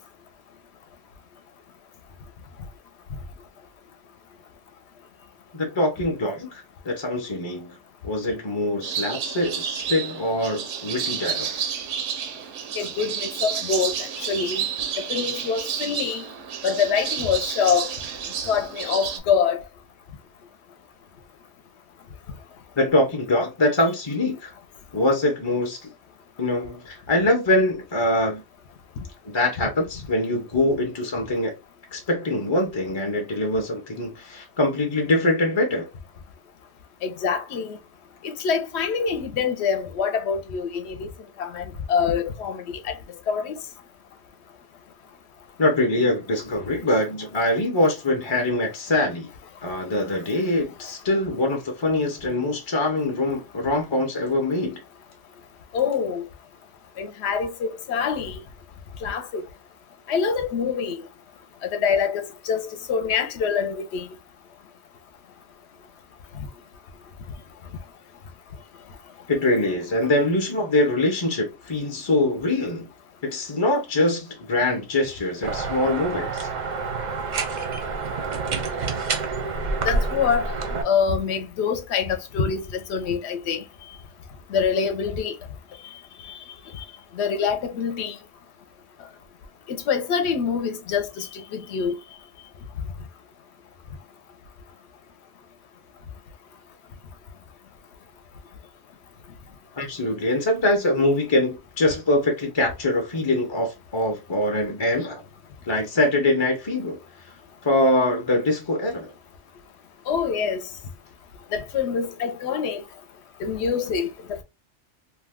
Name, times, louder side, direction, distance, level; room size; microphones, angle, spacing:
voice 1, 5.5-7.8 8.0-11.5 22.8-24.5 24.9-25.8 26.4-28.4 29.2-31.5 31.9-35.9 45.6-49.3 49.6-54.8 69.3-72.9 73.2-76.5 99.8-105.2 105.7-107.0 107.6-109.1, left 1 dB, 30° left, 0.6 m, -23 dB
sound 1, 8.8-19.2, right 8 dB, 90° right, 0.9 m, -30 dB
voice 2, 12.8-14.6 15.0-16.3 16.6-17.9 18.4-19.6 37.0-37.8 38.2-41.1 41.4-43.0 43.3-43.6 55.7-56.3 57.0-58.4 59.0-59.4 60.1-61.0 61.6-64.1 79.8-80.4 80.8-83.6 84.5-85.4 86.7-86.8 87.2-88.2 89.7-92.0 110.1-110.6 111.5-112.8 113.4-114.4, left 6 dB, 70° left, 0.9 m, -25 dB
sound 2, 75.4-80.8, right 4 dB, 50° right, 0.6 m, -28 dB
2.7 x 2.2 x 3.4 m
omnidirectional pair, 1.2 m